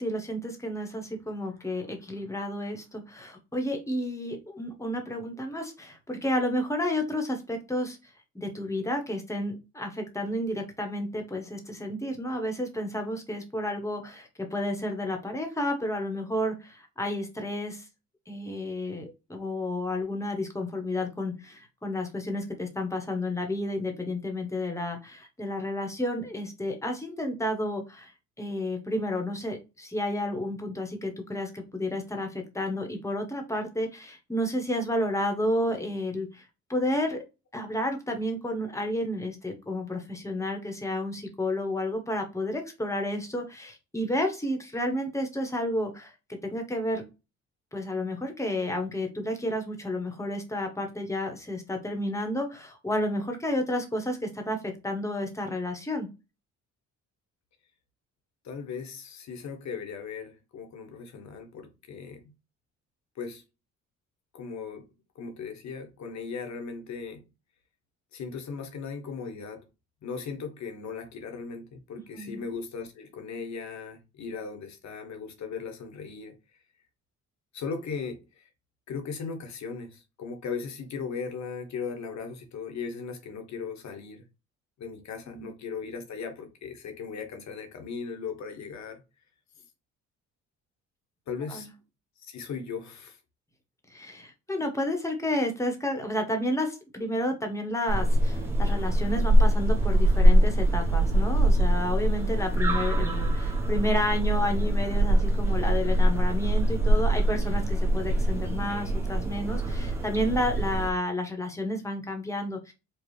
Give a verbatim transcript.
Si lo sientes que no es así como que equilibrado esto. Oye, y un una pregunta más, porque a lo mejor hay otros aspectos de tu vida que estén afectando indirectamente, pues, este sentir, ¿no? A veces pensamos que es por algo que puede ser de la pareja, pero a lo mejor hay estrés, eh, o alguna disconformidad con con las cuestiones que te están pasando en la vida, independientemente de la de la relación. Este, ¿has intentado eh, primero, no sé si hay algún punto así que tú creas que pudiera estar afectando? Y por otra parte, no sé si has valorado el poder hablar también con alguien, este, como profesional, que sea un psicólogo o algo, para poder explorar esto y ver si realmente esto es algo que tenga que ver, pues, a lo mejor que aunque tú la quieras mucho, a lo mejor esta parte ya se está terminando, o a lo mejor que hay otras cosas que están afectando esta relación. Tal vez sí es algo que debería ver como con un profesional porque, pues, como como te decía, con ella realmente siento esta más que nada incomodidad. No siento que no la quiera realmente, porque sí Ujú. me gusta salir con ella, ir a donde está, me gusta verla sonreír. Solo que creo que es en ocasiones, como que a veces sí quiero verla, quiero darle abrazos y todo, y hay veces en las que no quiero salir de mi casa, no quiero ir hasta allá porque sé que me voy a cansar en el camino y luego para llegar. Tal vez Claro. sí soy yo. Bueno, puede ser que estés car o sea, también las primero también las las relaciones van pasando por diferentes etapas, ¿no? O sea, obviamente la primer el primer año, año y medio es así como la del enamoramiento y todo. Hay personas que se puede extender más, otras menos. También la la las relaciones van cambiando.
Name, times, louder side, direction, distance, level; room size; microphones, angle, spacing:
voice 1, 0.0-8.0 8.3-17.9 18.3-37.2 37.5-46.1 46.4-47.0 47.7-56.1 72.1-72.4 85.3-85.5 91.5-91.7 93.9-112.7, left 1 dB, 10° left, 1.1 m, -31 dB
voice 2, 58.4-62.2 63.1-63.4 64.3-64.9 65.1-67.2 68.1-69.7 70.0-76.4 77.5-78.5 78.9-84.2 84.8-89.0 91.3-91.7 92.2-93.2, left 5 dB, 65° left, 1.2 m, -38 dB
sound 1, 97.9-110.9, right 1 dB, 10° right, 0.9 m, -23 dB
4.6 x 2.4 x 3.2 m
cardioid pair, 90°, 30 cm